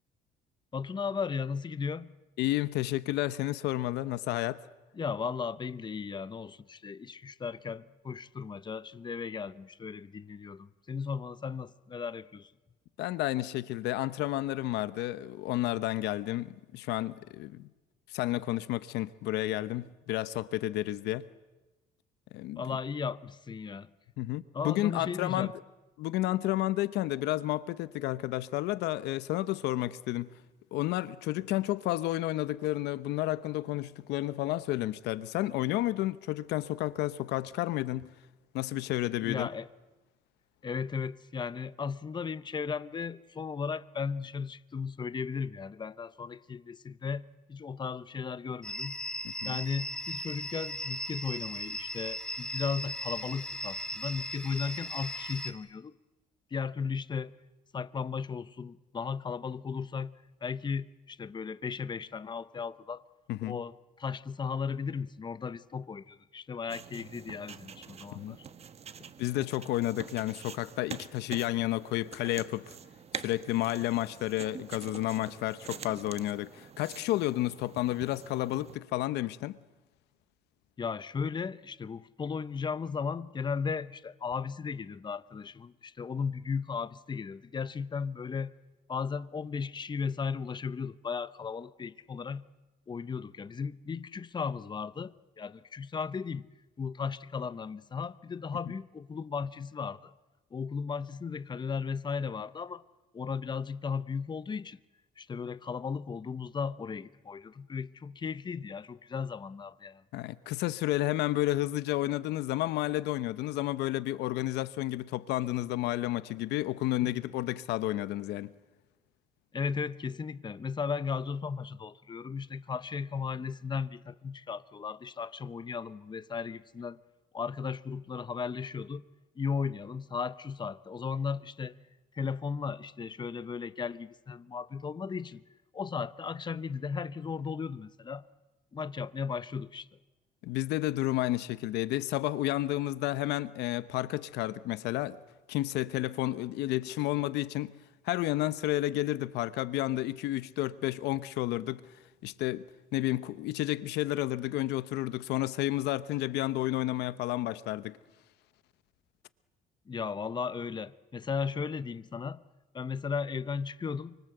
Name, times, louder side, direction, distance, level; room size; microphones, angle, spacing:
voice 1, 0.7-2.1 4.9-12.5 22.6-23.9 24.5-25.5 39.2-39.7 40.6-49.0 49.4-55.9 56.5-57.3 57.7-60.1 60.4-63.0 63.5-68.4 80.8-88.5 88.9-92.5 92.9-96.5 96.8-100.1 100.5-102.8 103.1-104.8 105.2-110.0 117.0-117.2 119.5-127.0 127.3-129.0 129.4-131.8 132.1-135.4 135.7-138.3 138.7-139.9 159.9-162.4 162.7-164.2, left 5 dB, 25° left, 0.9 m, -36 dB
voice 2, 2.4-4.6 13.0-17.7 18.1-21.3 22.3-22.8 24.2-25.5 26.0-30.3 30.7-38.1 38.5-39.5 49.4-49.6 63.3-63.6 68.1-68.4 69.2-72.8 73.1-79.6 110.1-118.5 140.4-145.2 145.5-147.8 148.0-151.8 152.2-152.7 152.9-158.0, left 15 dB, 85° left, 0.9 m, -31 dB
sound 1, 48.6-55.5, equal, 5° left, 2.5 m, -37 dB
sound 2, 66.7-78.8, right 7 dB, 40° right, 1.4 m, -46 dB
28.0 x 25.0 x 7.9 m
cardioid pair, 110°, 17 cm